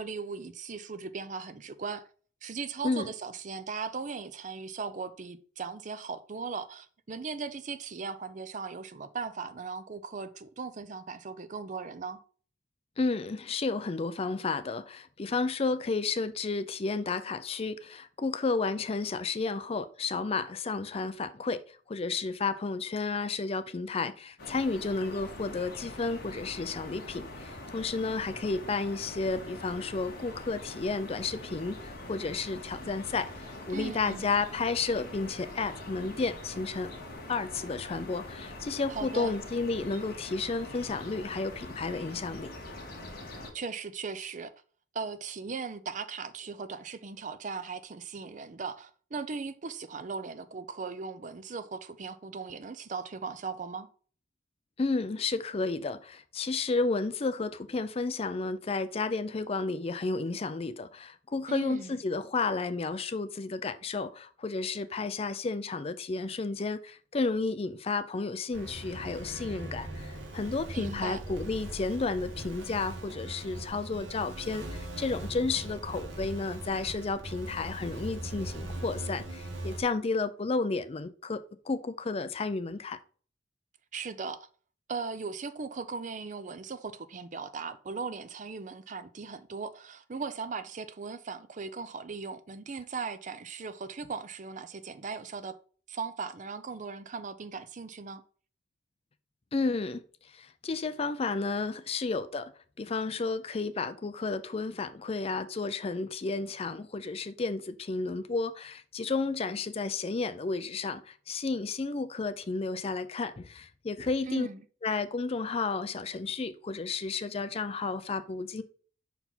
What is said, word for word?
粒物仪器数值变化很直观，实际操作的嗯，小实验大家都愿意参与，效果比讲解好多了。门店在这些体验环节上有什么办法能让顾客主动分享感受给更多人呢？嗯，是有很多方法的。比方说，可以设置体验打卡区，顾客完成小实验后，扫码上传反馈，或者是发朋友圈啊、社交平台，参与就能够获得积分或者是小礼品。同时呢，还可以办一些，比方说顾客体验短视频，或者是挑战赛，鼓励大嗯，家拍摄，并且 at 门店，形成二次的传播。这些互动好的，激励能够提升分享率，还有品牌的影响力。确实确实，呃，体验打卡区和短视频挑战还挺吸引人的。那对于不喜欢露脸的顾客，用文字或图片互动也能起到推广效果吗？嗯，是可以的。其实文字和图片分享呢，在家电推广里也很有影响力的。顾客用自嗯，己的话来描述自己的感受，或者是拍下现场的体验瞬间，更容易引发朋友兴趣，还有信任感。很多品牌明白。鼓励简短的评价或者是操作照片，这种真实的口碑呢，在社交平台很容易进行扩散，也降低了不露脸门客顾顾客的参与门槛。是的，呃，有些顾客更愿意用文字或图片表达，不露脸参与门槛低很多。如果想把这些图文反馈更好利用，门店在展示和推广时有哪些简单有效的方法，能让更多人看到并感兴趣呢？嗯，这些方法呢是有的，比方说可以把顾客的图文反馈啊做成体验墙或者是电子屏轮播，集中展示在显眼的位置上，吸引新顾客停留下来看。也可以定期嗯，在公众号、小程序或者是社交账号发布精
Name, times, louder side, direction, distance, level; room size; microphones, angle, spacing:
voice 1, 0.0-2.1 2.4-12.2 33.7-34.3 38.9-39.3 43.5-44.5 44.9-53.9 61.5-62.0 70.7-71.2 83.9-84.5 84.9-95.6 95.9-98.2 114.3-114.6, right 5 dB, 40° right, 0.5 m, -38 dB
voice 2, 13.0-21.6 21.9-36.9 37.3-42.5 54.8-83.0 99.5-100.0 100.3-102.5 102.8-114.5 114.8-118.6, left 4 dB, 30° left, 0.4 m, -32 dB
sound 1, 24.4-43.5, left 1 dB, 50° left, 1.9 m, -44 dB
sound 2, 68.5-79.8, right 1 dB, 80° right, 1.7 m, -40 dB
5.6 x 4.6 x 3.9 m
head